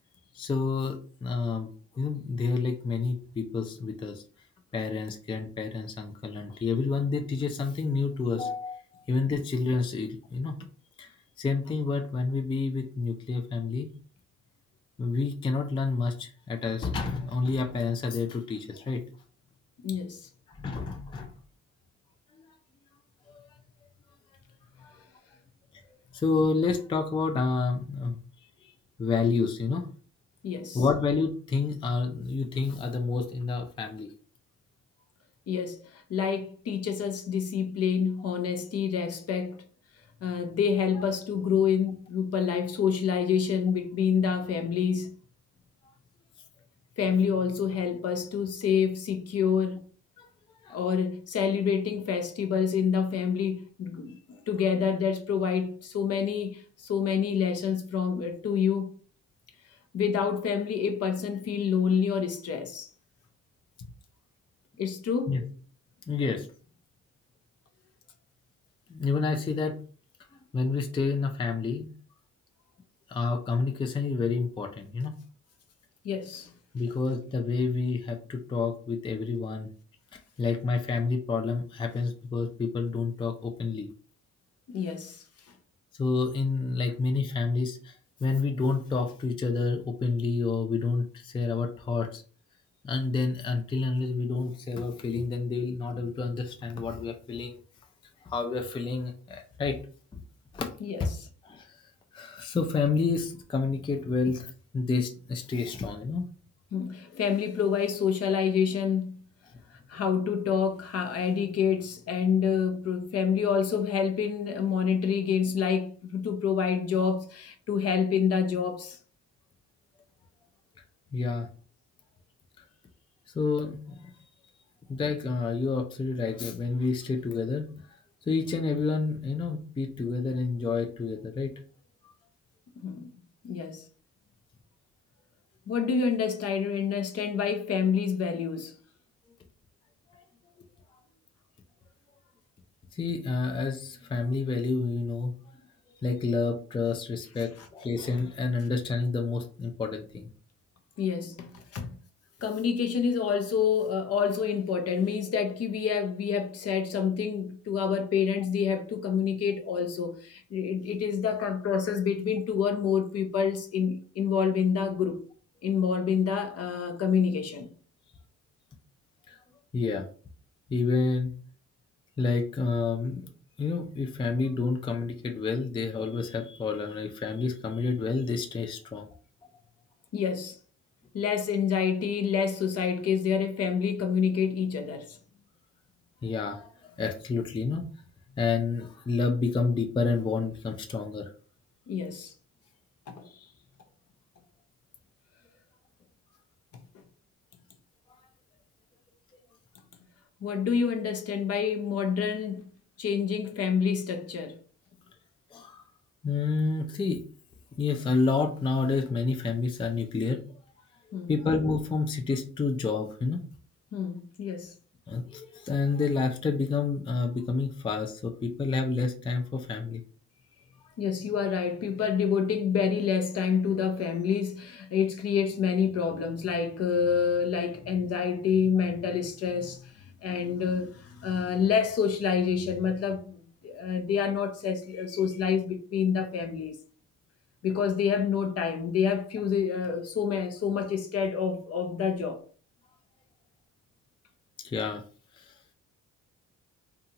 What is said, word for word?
So, uh, you know, there are like many peoples with us, parents, grandparents, uncle, auntie, everyone. They teach us something new to us. Even the children, you know, same thing. But when we be with nuclear family, we cannot learn much at us. Only our parents are there to teach us, right? Yes. So let's talk about um, uh, values. You know, Yes. what value things are you think are the most in the family? Yes, like teaches us discipline, honesty, respect. Uh, they help us to grow in people life, socialization between the families. Family also help us to save, secure, or celebrating festivals in the family together. That's provide so many so many lessons from to you. Without family, a person feel lonely or stressed. It's true. Yes. Yes. Even I see that when we stay in a family, our communication is very important, you know, Yes. because the way we have to talk with everyone, like my family problem happens because people don't talk openly. Yes. So in like many families, when we don't talk to each other openly or we don't share our thoughts, and then until unless we don't share our feeling, then they will not able to understand what we are feeling, how we are feeling, right? Yes. So families communicate well, they s- stay strong, you know. Hmm. Family provides socialization, how to talk, how educates, and uh, pro- family also help in monetary gains, like to provide jobs, to help in the jobs. Yeah. So like uh, you're absolutely right. Yeah, when we stay together, so each and everyone, you know, be together, enjoy together, right? Yes. What do you understand? Understand by families' values? See, uh, as family value, you know, like love, trust, respect, patience, and understanding the most important thing. Yes. Communication is also uh, also important, means that ki we have we have said something to our parents, they have to communicate also. It, it is the com- process between two or more peoples in involved in the group, involved in the uh, communication. Yeah. Even like um, you know, if family don't communicate well, they always have problem. Like families communicate well, they stay strong. Yes, less anxiety, less suicide case, they are a family communicate each others. Yeah, absolutely, you know, and love become deeper and bond become stronger. Yes. What do you understand by modern changing family structure? Hmm. See, yes, a lot nowadays. Many families are nuclear. People move from cities to job, you know, Hmm. Yes. uh, and their lifestyle become uh, becoming fast. So people have less time for family. Yes, you are right. People devoting very less time to the families. It creates many problems like uh, like anxiety, mental stress, and uh, uh, less socialization. Matlab, uh, they are not soc- socialized between the families because they have no time. They have few uh, so many so much instead of of the job. Yeah.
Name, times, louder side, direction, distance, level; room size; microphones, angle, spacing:
voice 1, 0.3-1.7 2.0-4.2 4.7-8.8 9.1-10.5 11.0-11.1 11.4-13.9 15.0-19.0 20.6-21.3 23.3-23.4 24.8-25.0 26.1-28.2 28.6-28.7 29.0-29.9 30.7-34.1 50.2-50.3 50.6-50.8 65.3-65.5 66.1-66.5 68.9-69.8 70.5-71.9 73.1-75.2 76.7-79.7 80.1-83.9 86.0-88.0 88.2-92.2 92.8-97.6 98.2-99.8 100.1-100.2 100.5-100.7 101.0-101.1 101.4-101.8 102.1-106.2 121.1-121.5 123.3-124.1 124.9-127.7 128.3-131.5 142.9-145.3 146.0-150.3 169.3-169.4 169.7-170.1 170.7-171.4 172.2-173.3 173.6-179.1 186.2-186.7 187.0-187.8 188.4-191.3 205.5-205.8 206.2-207.2 207.8-210.4 211.1-213.4 215.1-220.0 244.6-245.0 245.4-245.5, left 4 dB, 15° left, 0.3 m, -29 dB
voice 2, 19.8-20.3 30.4-30.8 35.5-39.6 40.2-45.2 47.0-49.8 50.7-58.9 59.9-62.9 64.8-65.4 76.0-76.5 84.7-85.2 100.8-101.2 106.7-109.2 109.9-119.0 132.8-133.1 133.4-133.9 135.7-138.7 147.6-147.7 151.0-151.9 152.4-165.2 165.6-167.7 180.1-180.6 181.1-185.2 191.9-192.3 193.1-193.5 200.4-202.7 203.0-204.6 211.1-211.3 213.9-214.7 221.0-236.8 237.6-242.4, left 7 dB, 55° left, 0.6 m, -28 dB
2.7 x 2.3 x 2.7 m
cardioid pair, 90°, 30 cm